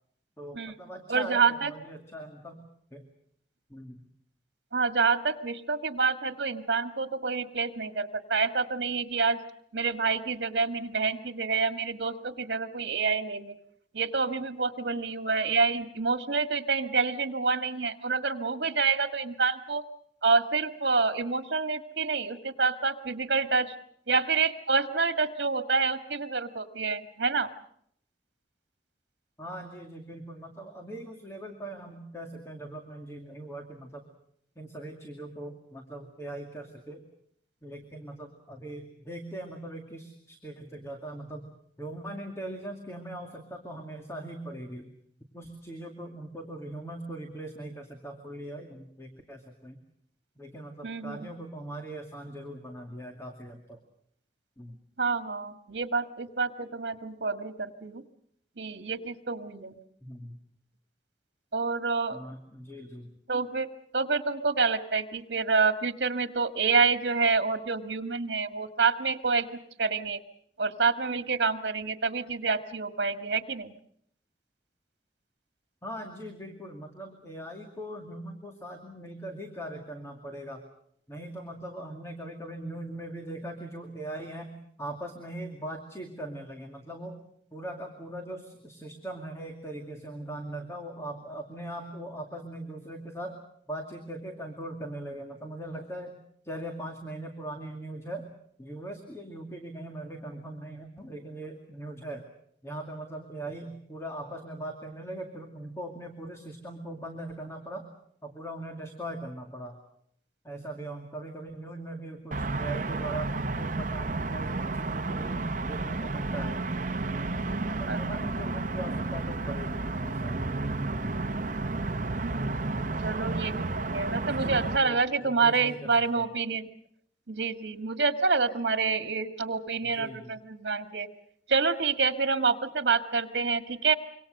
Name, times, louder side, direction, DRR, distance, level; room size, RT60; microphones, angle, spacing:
voice 1, 0.4-2.6 2.9-3.1 3.7-4.0 29.4-34.1 34.6-37.0 37.6-41.5 41.8-44.9 45.3-49.8 50.4-53.8 54.6-54.8 60.0-60.4 62.1-63.1 75.8-80.6 81.1-84.5 84.8-87.2 87.5-93.4 93.7-96.2 96.4-98.3 98.6-102.3 102.6-107.9 108.2-109.8 110.4-113.3 113.6-115.4 115.7-116.7 117.1-120.5 120.9-121.2 124.2-126.3 129.8-130.3, right 1 dB, 15° left, 3 dB, 2.3 m, -40 dB
voice 2, 1.1-1.7 4.7-9.4 9.7-13.6 13.9-19.8 20.2-23.7 24.1-27.5 50.8-51.3 55.0-58.0 58.6-59.8 61.5-62.2 63.3-69.5 69.8-70.2 70.6-73.7 117.9-118.0 122.2-126.7 127.3-131.1 131.5-133.9, right 4 dB, 75° right, 8 dB, 1.7 m, -27 dB
sound 1, 112.3-124.8, right 2 dB, 45° right, 0.9 m, -31 dB
26.0 x 24.5 x 6.5 m, 0.69 s
head